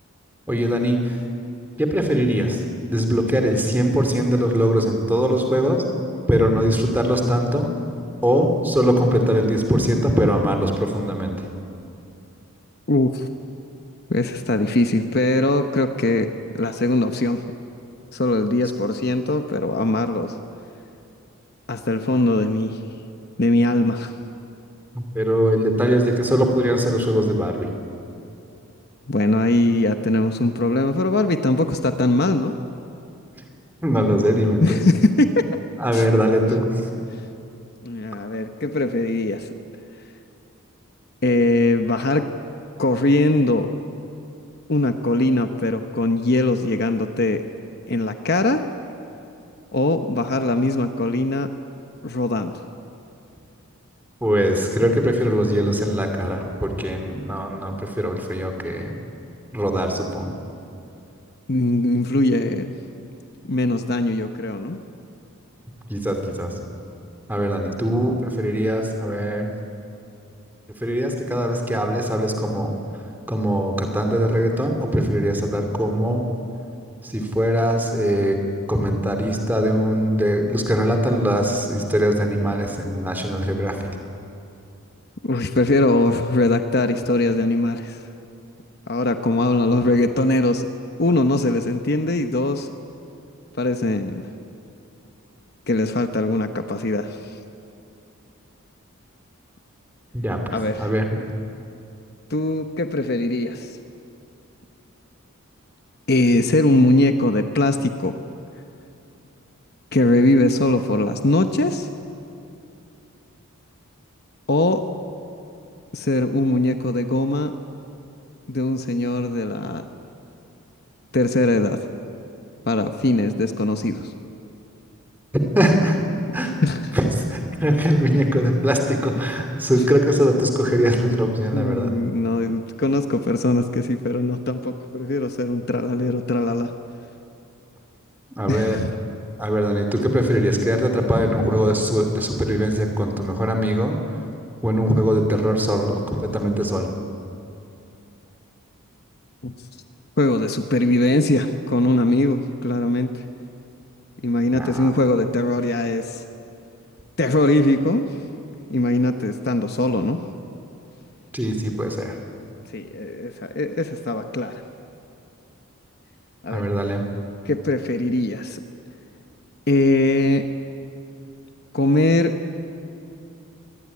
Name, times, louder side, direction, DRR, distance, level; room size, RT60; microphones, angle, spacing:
voice 1, 0.5-1.2 1.8-5.8 6.3-7.7 8.2-11.5 24.9-27.7 33.8-34.8 35.8-36.9 54.2-58.9 59.5-60.3 65.9-66.5 67.3-69.5 70.8-72.7 73.3-76.2 77.0-78.4 78.7-83.8 100.1-101.3 125.3-126.0 126.3-126.6 126.9-131.9 138.4-138.8 139.4-144.2 144.6-146.9 154.4-154.9 161.3-162.2 166.5-167.0, equal, 10° right, 4 dB, 2.6 m, -21 dB
voice 2, 12.9-13.3 14.1-16.3 16.5-17.4 18.1-20.4 21.7-22.8 23.4-24.1 29.1-32.6 34.6-35.4 35.9-36.0 37.8-39.5 41.2-42.3 42.8-43.7 44.7-47.4 47.9-48.6 49.7-51.5 52.0-52.5 61.5-62.7 63.5-64.8 85.2-88.0 88.9-90.7 91.0-92.7 93.6-94.2 95.7-97.2 100.5-100.9 102.3-103.8 106.1-108.1 109.9-111.9 114.5-114.8 115.9-117.5 118.5-119.8 121.1-121.8 122.7-124.1 126.6-126.8 130.8-130.9 131.5-136.7 138.5-138.9 149.4-149.5 150.2-153.2 154.2-156.2 157.2-158.2 158.7-160.2 162.7-164.6 166.4-166.6 167.5-168.6 169.7-170.4 171.7-172.3, left 2 dB, 45° left, 7 dB, 0.9 m, -21 dB
24.0 x 19.5 x 9.8 m, 2.7 s
head